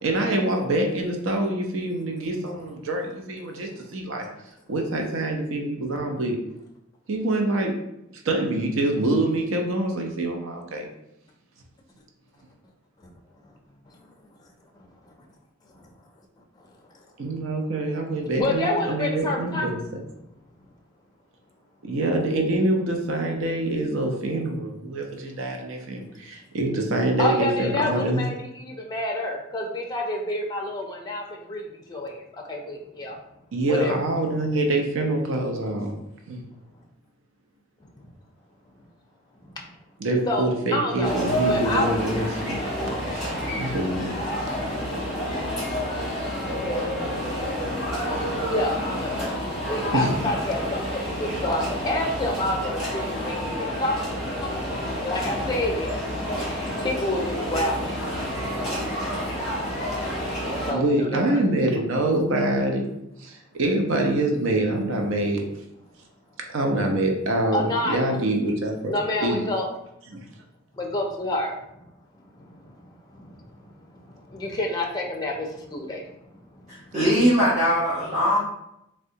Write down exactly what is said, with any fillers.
And I had walked back in the store, you feel me, to get something to drink, you feel me, just to see like what type of time you feel me he was on, but he wasn't like stunned me. He just loved me, kept going. So you feel me, I'm like, okay. Mm, Okay, I went back Well, and there would have been certain consequences. yeah, and then it was the same day as a funeral. Whoever just died in that funeral, it was the same Oh, day yeah, as then that would have made me even madder. Because, bitch, I just buried my loved one. Now I'm finna really beat your ass. Okay, but yeah, yeah, whatever. all of them had their funeral clothes on. They So, pulled the I fake don't know. kids and But I was, yeah. I was trying to get something. So I asked them about the situation. Like I said, people would just wow. So, But I ain't mad at nobody. Everybody is mad. I'm not mad. I'm not mad at all. I'm not. Y'all did what y'all no supposed to man, wake do. up. Wake up, sweetheart. You cannot take a nap. It's a school day. Leave my daughter alone.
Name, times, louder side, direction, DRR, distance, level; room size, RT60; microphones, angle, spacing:
voice 1, 0.0-4.3 4.7-6.4 7.1-7.7 8.2-10.9 17.2-19.8 21.8-28.2 33.5-36.0 36.3-36.4 40.0-42.6 42.9-44.1 49.9-50.2 60.6-62.9 63.2-65.4 66.5-68.9 69.2-69.5 70.1-70.2, right 1 dB, 70° right, 2 dB, 0.5 m, -25 dB
voice 2, 18.4-19.6 27.2-33.2 33.7-34.4 40.3-41.2 41.5-41.9 48.5-49.3 49.7-54.0 54.4-54.6 55.0-55.9 56.8-57.9 60.4-61.4 67.5-68.2 68.9-69.7 70.8-71.5 73.1-73.2 74.3-76.0, left 1 dB, 20° left, 0 dB, 0.4 m, -28 dB
sound 1, 41.0-60.7, equal, ahead, 0.9 m, -29 dB
voice 3, 76.7-78.4, equal, 35° right, -11 dB, 0.9 m, -21 dB
3.5 x 2.1 x 2.7 m, 0.82 s
head